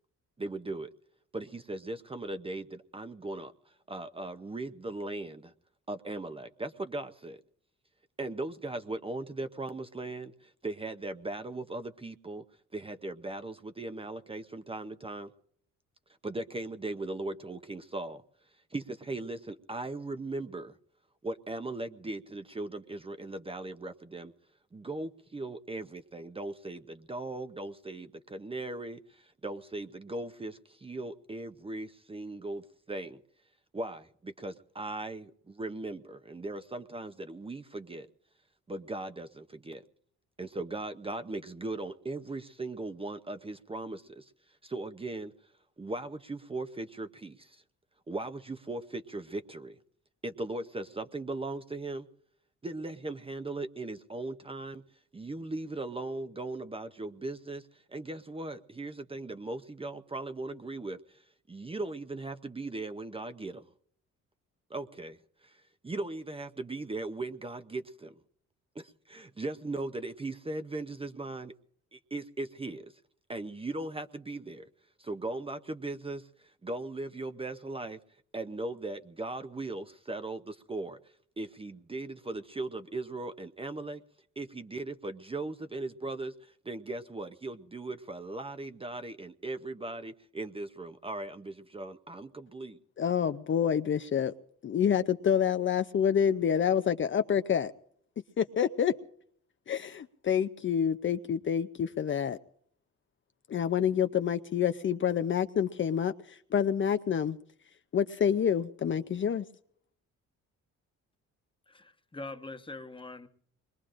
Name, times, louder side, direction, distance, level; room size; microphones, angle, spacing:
voice 1, 0.4-0.9 1.3-5.5 5.9-7.4 8.2-12.4 12.7-15.3 16.2-18.2 18.7-20.8 21.2-24.3 24.7-33.2 33.7-38.1 38.7-39.8 40.4-44.3 44.6-45.3 45.8-47.6 48.1-49.8 50.2-52.1 52.6-54.8 55.1-63.7 64.7-68.2 68.7-71.5 71.9-72.9 73.3-74.7 75.0-78.0 78.3-84.0 84.4-92.8, right 2 dB, 20° right, 0.7 m, -38 dB
voice 2, 93.0-94.3 94.6-97.7 98.4-98.9 99.7-102.4 103.5-107.4 107.9-109.5, left 8 dB, 40° left, 0.6 m, -27 dB
voice 3, 111.7-113.3, left 2 dB, 15° left, 1.2 m, -43 dB
25.0 x 21.5 x 2.5 m
cardioid pair, 90°, 30 cm